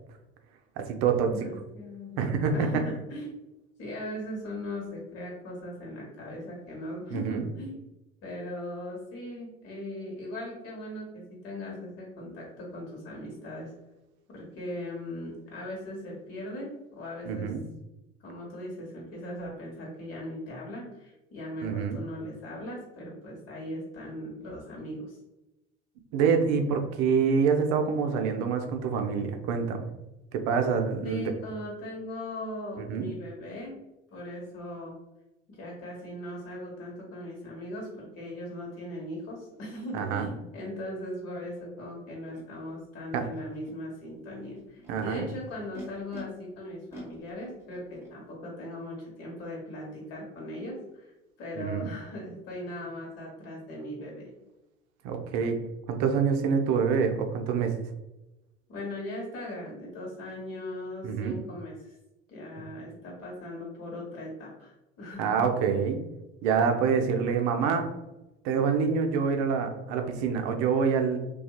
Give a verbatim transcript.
Así todo tóxico. Sí, a veces uno se crea cosas en la cabeza que no, Ujú. pero sí, eh, igual que bueno que sí tengas ese contacto con tus amistades, porque mm, a veces se pierde o a Ujú. veces, como tú dices, empiezas a pensar que ya ni te hablan y ya mejor tú Ujú. no les hablas, pero pues ahí están los amigos. De, ¿y por qué has estado como saliendo más con tu familia? Cuéntame. ¿Qué pasa? Sí, Te- como tengo mi Ujú. bebé, por eso ya casi no salgo tanto con mis amigos porque ellos no tienen hijos. Ajá. Entonces, por eso como que no estamos tanto en Ah, la misma sintonía. Y de ajá. hecho, cuando salgo así con mis familiares, creo que tampoco tengo mucho tiempo de platicar con ellos, pero Ujú. estoy nada más atrás de mi bebé. Ok. ¿Cuántos años tiene tu bebé o cuántos meses? Bueno, ya está grande, dos años, Ujú. cinco meses. Ya está pasando por otra etapa. Ah, ok. Ya puede decirle, mamá, te dejo al niño, yo voy a ir a la, a la piscina o yo voy al...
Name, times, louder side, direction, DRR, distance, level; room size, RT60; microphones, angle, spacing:
voice 1, 0.8-1.3 2.2-2.8 7.1-7.5 17.3-17.6 21.6-22.0 26.1-29.9 30.3-31.3 32.8-33.1 39.9-40.3 43.1-43.2 44.9-45.3 51.6-51.9 55.0-55.6 55.9-57.8 61.0-61.4 65.2-66.0 66.4-67.9 68.4-71.2, right 6 dB, 60° right, 4 dB, 0.5 m, -26 dB
voice 2, 1.3-3.3 3.8-7.8 8.2-13.7 14.3-17.5 18.2-25.2 31.0-33.8 34.1-35.0 35.5-51.1 51.4-54.3 58.7-61.9 62.3-65.5, left 1 dB, 55° left, -2 dB, 1.2 m, -39 dB
Animal, 42.3-42.4 43.2-43.7 44.6-46.2 46.9-48.1, right 2 dB, 10° right, 0.8 m, -48 dB
2.7 x 2.3 x 2.3 m, 0.96 s
hypercardioid pair, 65°, 30 cm